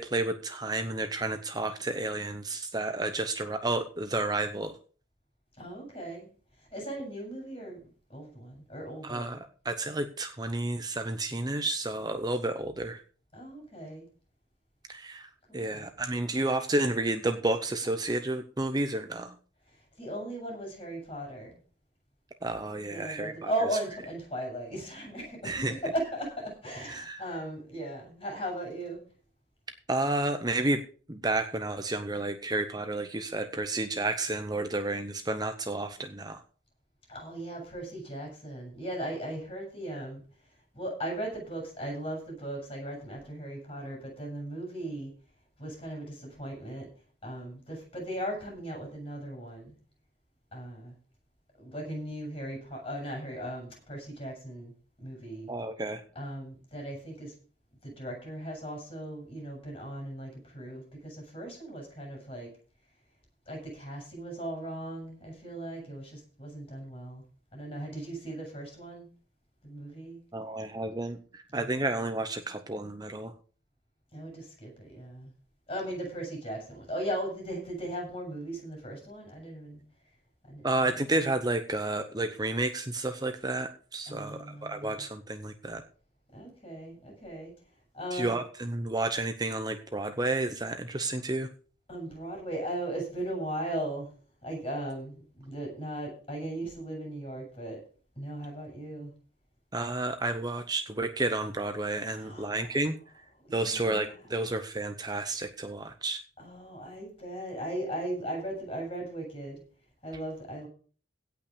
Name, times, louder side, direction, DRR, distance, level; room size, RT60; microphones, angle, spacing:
voice 1, 0.0-4.7 9.0-13.0 14.9-19.3 22.4-23.5 25.4-25.7 26.9-27.2 29.9-30.8 31.1-36.4 55.5-56.0 70.3-73.3 80.6-85.8 88.1-91.5 99.7-102.9 103.5-106.2, right 2 dB, 20° right, 8 dB, 0.8 m, -31 dB
voice 2, 5.6-6.3 6.6-7.8 8.1-9.4 13.3-14.1 15.5-15.9 19.7-21.6 22.9-29.0 37.1-40.2 40.7-45.1 45.6-46.9 47.2-49.7 50.5-50.9 51.6-54.7 55.0-55.5 56.1-57.3 57.8-62.5 63.5-67.2 67.5-69.1 69.6-70.2 71.5-71.9 74.1-75.3 75.7-79.8 80.5-80.9 84.1-85.0 86.3-87.5 87.9-88.4 91.9-94.1 94.4-97.8 98.2-99.1 102.1-102.7 103.5-104.1 106.4-109.6 110.0-110.7, right 1 dB, 30° left, 1 dB, 7.9 m, -37 dB
17.0 x 6.0 x 6.7 m, 0.41 s
head